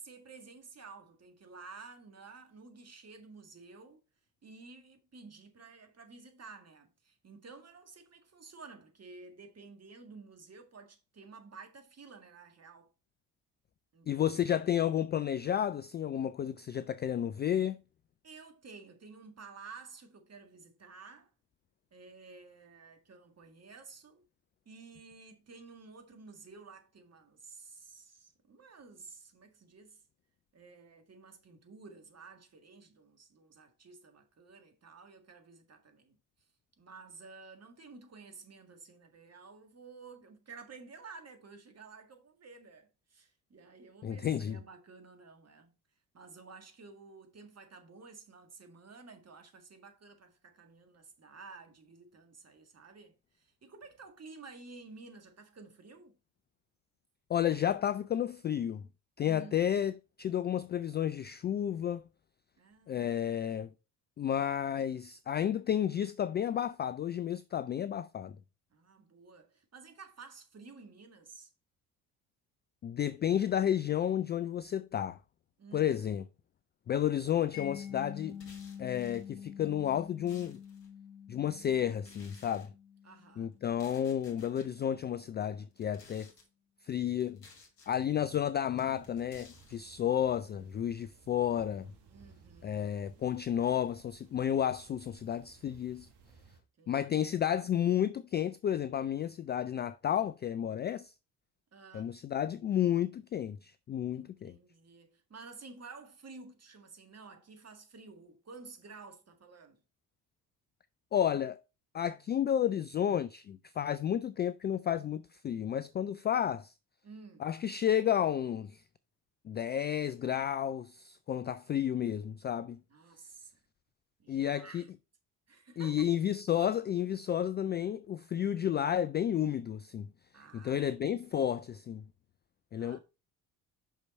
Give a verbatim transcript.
ser presencial, tu tem que ir lá na, no guichê do museu e pedir para visitar, né? Então eu não sei como é que funciona, porque dependendo do museu pode ter uma baita fila, né, na real. E você já tem algum planejado, assim, alguma coisa que você já tá querendo ver? Eu tenho, eu tenho um palácio que eu quero visitar, é, que eu não conheço, e tem um outro museu lá que tem umas, umas, como é que se diz? É, tem umas pinturas lá diferentes de uns, de uns artistas bacanas e tal, e eu quero visitar também. Mas uh, não tem muito conhecimento assim, na real, eu vou, eu quero aprender lá, né? Quando eu chegar lá que eu vou ver, né? E aí eu vou ver Entendi. se é bacana ou não, é. Mas eu acho que o tempo vai estar bom esse final de semana, então eu acho que vai ser bacana para ficar caminhando na cidade, visitando isso aí, sabe? E como é que tá o clima aí em Minas? Já tá ficando frio? Olha, já tá ficando frio. Tem Hum. até tido algumas previsões de chuva, Ah, é, mas ainda tem dias que tá bem abafado. Hoje mesmo tá bem abafado. ah, boa. Mas vem cá, faz frio em Minas? Depende da região de onde você tá. Por Hum. exemplo, Belo Horizonte é uma cidade é, que fica no alto de um, de uma serra, assim, sabe? Aham. Então, Belo Horizonte é uma cidade que é até fria. Ali na zona da mata, né? Viçosa, Juiz de Fora, Uhum. é, Ponte Nova, são, ci- Manhuaçu são cidades frias. Mas tem Entendi. cidades muito quentes, por exemplo, a minha cidade natal, que é Morés, é Ah, uma cidade muito quente, muito quente. entendi. Mas assim, qual é o frio que tu chama assim? Não, aqui faz frio. Quantos graus tu tá falando? Olha, aqui em Belo Horizonte faz muito tempo que não faz muito frio, mas quando faz, Hum. acho que chega a uns dez graus, quando tá frio mesmo, sabe? Nossa, E gelado. aqui, e em Viçosa, e em Viçosa também, o frio de lá é bem úmido, assim. Então ele é Ah, bem forte, assim. Ele é, um- ah,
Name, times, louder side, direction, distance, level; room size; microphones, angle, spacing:
voice 1, 0.0-4.0 4.4-12.9 13.9-14.2 18.2-21.3 21.9-24.2 24.7-30.0 30.5-36.2 36.8-45.7 46.1-56.2 59.2-59.6 62.6-63.5 68.7-71.5 75.6-76.0 83.0-83.5 92.1-93.0 96.8-97.0 101.7-102.1 104.1-109.8 117.0-117.4 122.9-123.6 124.2-124.9 125.5-126.1 130.3-131.0 132.8-133.0, right 4 dB, 30° right, 1.9 m, -52 dB
voice 2, 14.1-17.8 44.0-44.6 57.3-58.8 59.2-62.0 62.9-63.7 64.2-68.3 72.8-75.2 75.7-76.2 76.9-78.4 78.8-80.6 81.3-82.7 83.4-86.3 86.9-87.4 87.9-91.9 92.6-96.1 96.9-101.1 101.9-104.6 111.1-111.6 111.9-116.7 117.4-118.8 119.4-122.8 124.3-124.8 125.8-130.1 130.5-132.0 132.7-133.0, left 10 dB, 25° left, 0.3 m, -31 dB
Mallet percussion, 77.5-84.3, left 8 dB, 60° left, 1.7 m, -47 dB
sound 1, 78.3-79.3 79.9-80.9 82.0-82.7 83.6-84.7 85.7-86.5 87.2-88.0 88.8-89.8, left 3 dB, 90° left, 1.3 m, -57 dB
sound 2, 88.8-96.6, right 5 dB, 55° right, 1.9 m, -60 dB
6.0 x 5.5 x 4.1 m
hypercardioid pair, 50°, 47 cm